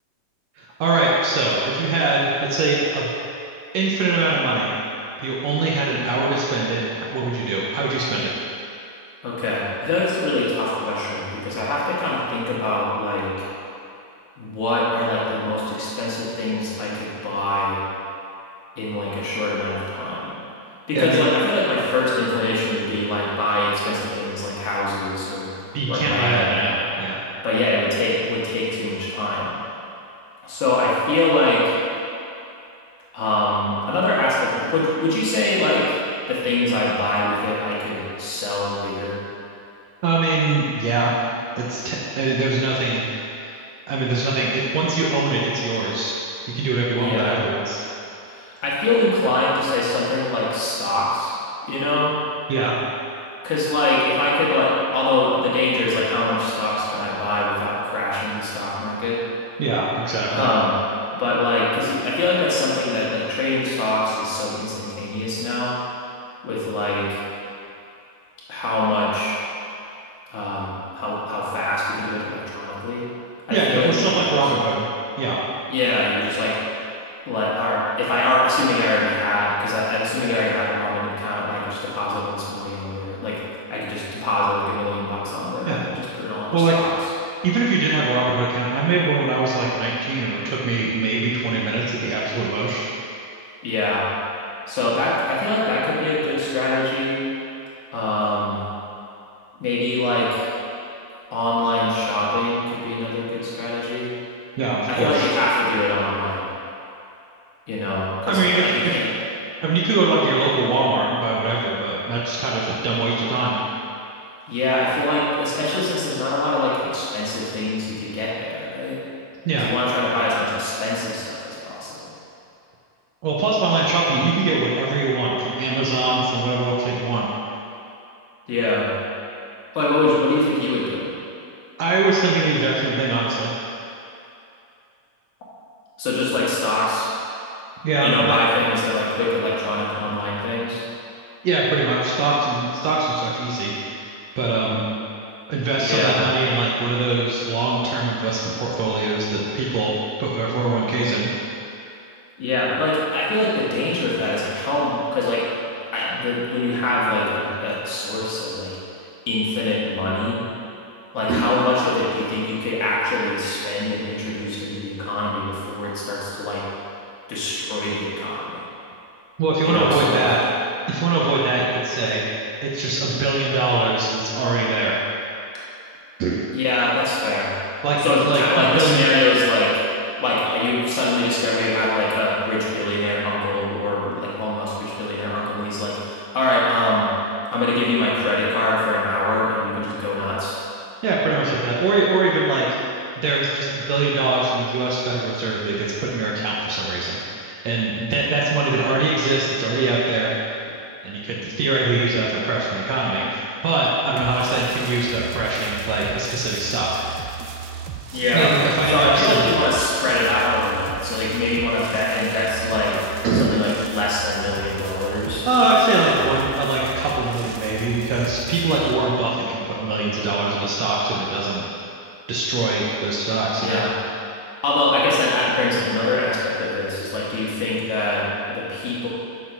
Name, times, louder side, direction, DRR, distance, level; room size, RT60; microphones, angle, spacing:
voice 1, 0.6-3.1 3.7-4.7 5.2-8.3 20.9-21.2 25.7-27.2 40.0-41.1 41.6-43.0 43.9-46.1 46.5-47.8 52.5-52.8 59.6-60.5 73.5-74.9 75.2-75.4 85.7-85.8 86.5-86.8 87.4-92.9 104.6-105.3 108.3-109.0 109.6-113.6 119.5-119.7 123.2-127.3 131.8-133.5 137.8-138.4 141.4-144.1 144.4-144.8 145.5-149.9 150.2-151.3 161.3-161.4 169.4-170.4 170.9-175.0 176.2-176.4 177.8-179.1 191.0-192.7 193.2-200.3 201.0-207.3 208.3-209.4 213.2-213.5 215.5-221.7 222.3-223.8, right 3 dB, 70° right, -4 dB, 1.8 m, -22 dB
voice 2, 9.2-13.3 14.4-17.8 18.8-20.3 20.9-25.5 25.9-26.6 27.4-29.5 30.4-31.7 33.1-36.0 36.3-39.2 47.0-47.4 48.2-51.3 51.7-52.1 53.4-59.2 60.3-60.8 61.1-65.8 66.4-67.2 68.5-69.4 70.3-73.0 73.5-74.4 75.7-76.6 77.3-83.4 83.7-86.9 93.6-94.1 94.7-97.2 97.9-98.6 99.6-100.5 101.3-104.1 104.9-106.5 107.7-109.1 114.5-119.0 119.5-122.1 128.5-128.9 129.7-131.1 136.0-137.1 138.0-140.8 145.8-146.2 152.4-155.5 155.9-158.7 159.3-160.4 161.1-166.6 167.3-168.6 169.6-170.2 176.5-177.5 178.0-179.8 180.2-187.1 187.5-190.6 208.1-208.5 208.9-213.0 213.3-215.5 223.6-224.0 224.6-229.1, left 2 dB, 70° left, -6 dB, 2.7 m, -23 dB
sound 1, 204.2-218.9, right 8 dB, 85° right, 1.5 m, -35 dB
6.3 x 6.3 x 5.7 m, 2.7 s
omnidirectional pair, 3.6 m